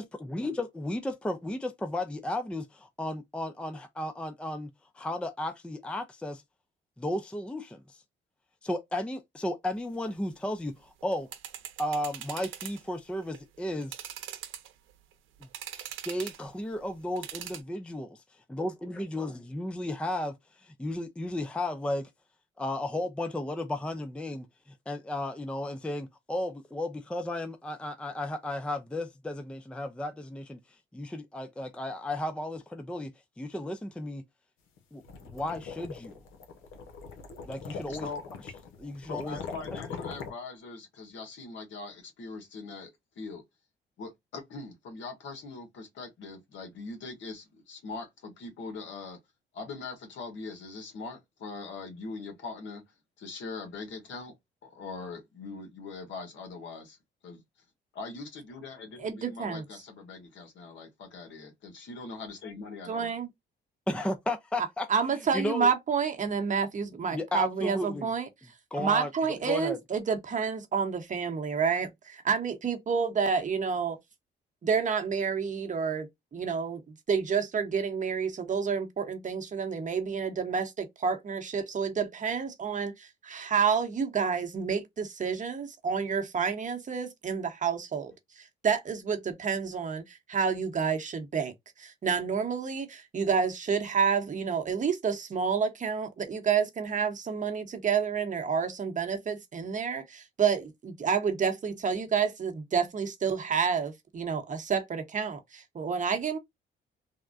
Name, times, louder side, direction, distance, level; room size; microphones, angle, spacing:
voice 1, 0.0-4.7 4.9-6.4 7.0-8.0 8.6-11.3 11.8-14.0 15.7-18.2 18.5-22.1 22.6-24.5 24.9-30.6 30.9-33.1 33.4-34.2 34.9-36.2 37.5-38.1 38.8-39.4 63.9-64.9 65.3-65.7 67.1-68.1 68.7-69.1 69.4-69.8, left 1 dB, 5° left, 0.4 m, -34 dB
sound 1, 11.0-12.8 13.2-13.4 13.8-14.9 15.4-16.5 17.1-17.6, right 10 dB, 80° right, 0.7 m, -41 dB
sound 2, 34.8-40.3, left 5 dB, 85° left, 0.9 m, -42 dB
voice 2, 37.9-38.2 39.1-43.4 44.0-49.2 49.5-52.8 53.2-54.3 54.6-57.0 57.2-57.4 57.9-63.1, left 4 dB, 70° left, 1.4 m, -41 dB
voice 3, 59.0-59.6 62.9-63.3 64.9-68.3 68.7-74.0 74.6-76.8 77.1-91.5 91.8-106.4, right 6 dB, 40° right, 0.9 m, -29 dB
3.5 x 2.1 x 2.4 m
cardioid pair, 90°, 20 cm